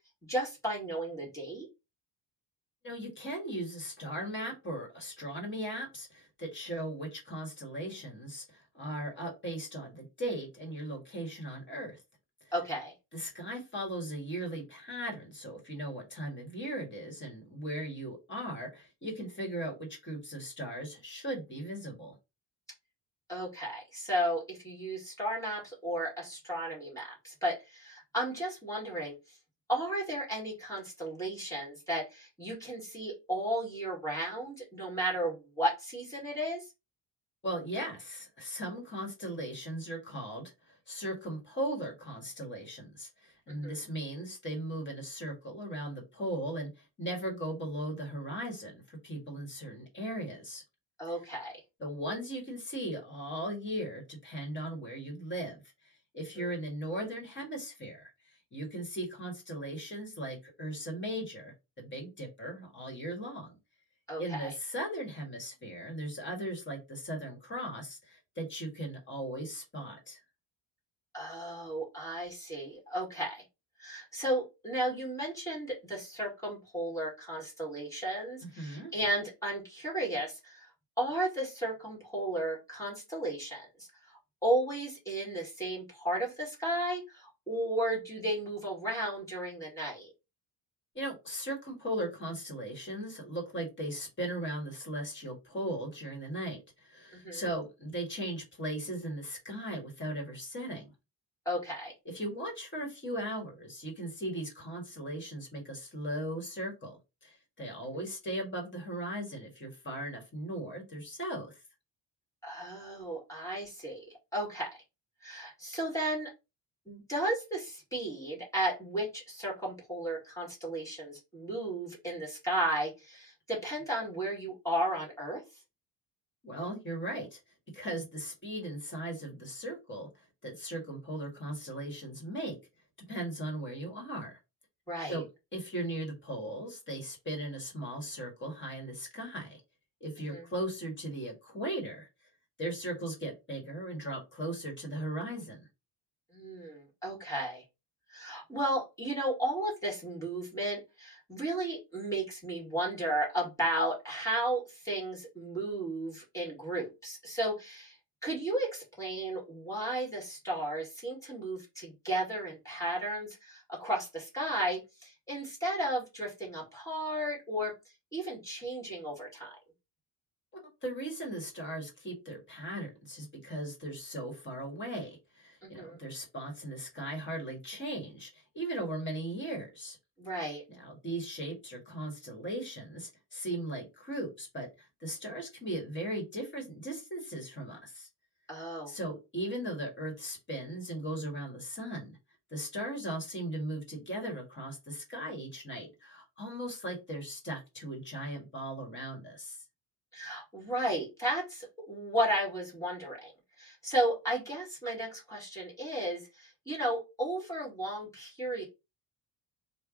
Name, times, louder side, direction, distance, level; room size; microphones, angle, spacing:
voice 1, 0.3-1.7 12.5-12.9 23.3-29.4 29.7-36.7 43.5-43.8 51.0-51.5 56.4-56.5 64.1-64.5 71.1-73.4 73.8-80.7 81.0-90.1 97.1-97.4 101.5-101.9 112.4-114.7 115.2-116.3 116.9-125.4 134.9-135.2 140.3-140.5 146.3-147.6 148.1-158.0 158.2-167.7 168.1-169.5 175.6-176.0 180.2-180.6 188.5-188.9 200.1-203.3 203.6-208.6, right 1 dB, 5° left, 1.8 m, -34 dB
voice 2, 2.8-12.0 13.1-22.1 37.4-46.7 47.0-50.6 51.8-55.6 56.1-63.6 64.2-70.2 78.4-78.9 90.9-100.9 102.0-111.5 126.4-127.4 127.7-130.1 130.4-132.5 133.1-134.4 135.1-139.6 140.0-142.1 142.6-145.7 170.8-180.0 180.7-188.1 188.9-192.2 192.5-199.6, right 1 dB, 25° left, 1.6 m, -38 dB
3.3 x 2.4 x 3.7 m
cardioid pair, 145°, 45 cm